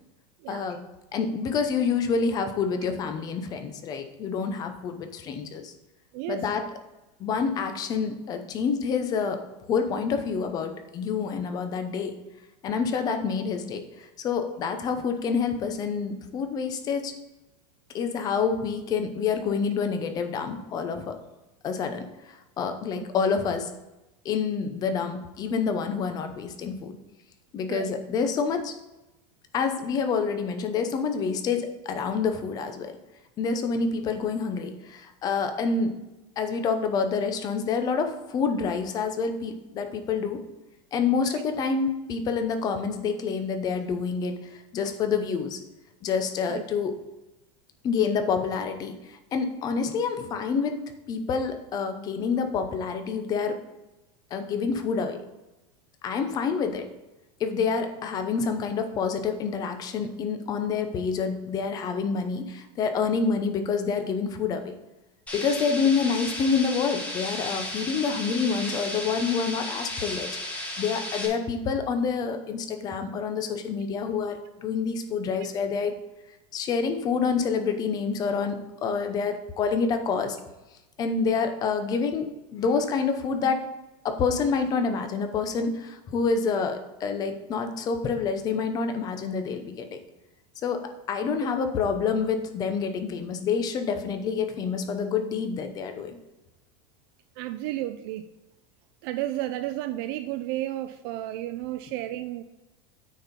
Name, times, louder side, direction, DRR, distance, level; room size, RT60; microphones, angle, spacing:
voice 1, 0.5-0.8 1.1-5.7 6.3-6.6 7.2-12.1 12.6-17.1 17.9-21.2 21.6-23.7 24.2-27.0 27.5-28.7 29.5-33.0 33.4-35.9 36.4-40.4 40.9-45.6 46.0-46.9 47.8-50.8 51.1-53.6 54.3-55.2 56.0-56.9 57.4-64.7 65.3-75.9 76.5-80.4 81.0-83.7 84.0-90.0 90.6-96.2, left 5 dB, 25° left, 7 dB, 0.8 m, -27 dB
sound 1, 65.3-71.3, left 1 dB, 10° left, 1.3 m, -34 dB
voice 2, 97.4-98.2 99.0-102.4, right 14 dB, 50° right, 9 dB, 0.4 m, -32 dB
9.0 x 4.6 x 5.3 m, 1.0 s
supercardioid pair, 170°, 15 cm